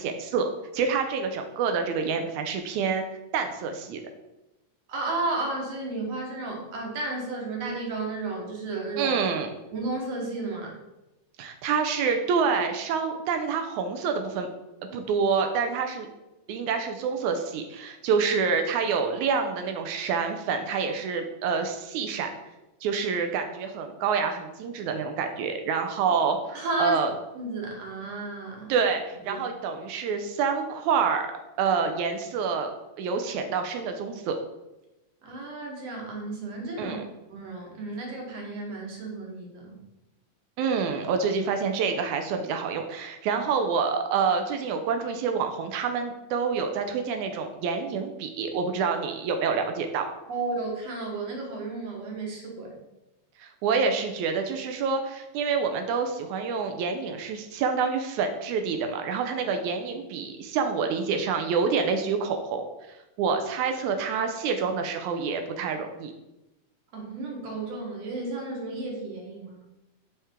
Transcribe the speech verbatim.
显色。其实它这个整个的这个眼影盘是偏淡色系的。哦哦哦，所以你画是那种啊淡色什么大地妆那种，就是那种嗯，红棕色系的嘛？它是对稍，但是它红色的部分呃不多，但是它是应该是棕色系，就是它有亮的那种闪粉，它也是呃细闪，就是感觉很高雅、很精致的那种感觉。然后哈，这呃样子啊，对，然后等于是三块儿呃颜色由浅到深的棕色。啊，这样啊，你喜欢这种嗯。芙蓉，嗯，那这个盘也蛮适合你的。嗯，我最近发现这个还算比较好用。然后我呃最近有关注一些网红，他们都有在推荐那种眼影笔，我不知道你有没有了解到。哦，我有看到过那个好用吗？我还没试过哎。我也是觉得，就是说，因为我们都喜欢用眼影，是相当于粉质地的嘛，然后它那个眼影笔，像我理解上有点类似于口红，我猜测它卸妆的时候也不太容易。哦，那种膏状的，有点像那种什么液体眼影吗？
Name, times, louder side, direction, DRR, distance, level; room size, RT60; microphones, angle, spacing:
voice 1, 0.0-3.0 3.3-4.0 9.0-9.5 11.4-14.5 14.9-16.1 16.5-22.3 22.8-26.4 26.8-27.1 28.7-31.3 31.6-32.7 33.0-34.4 36.8-37.1 40.6-50.1 53.4-66.1, right 5 dB, 80° right, 5 dB, 2.0 m, -27 dB
voice 2, 4.9-9.2 9.7-10.8 14.9-15.0 26.1-26.2 26.5-27.0 27.3-28.7 29.3-29.5 35.2-37.0 37.3-39.8 50.3-52.8 66.9-69.6, right 2 dB, 60° right, -1 dB, 2.3 m, -33 dB
5.8 x 5.6 x 3.6 m, 0.98 s
omnidirectional pair, 3.4 m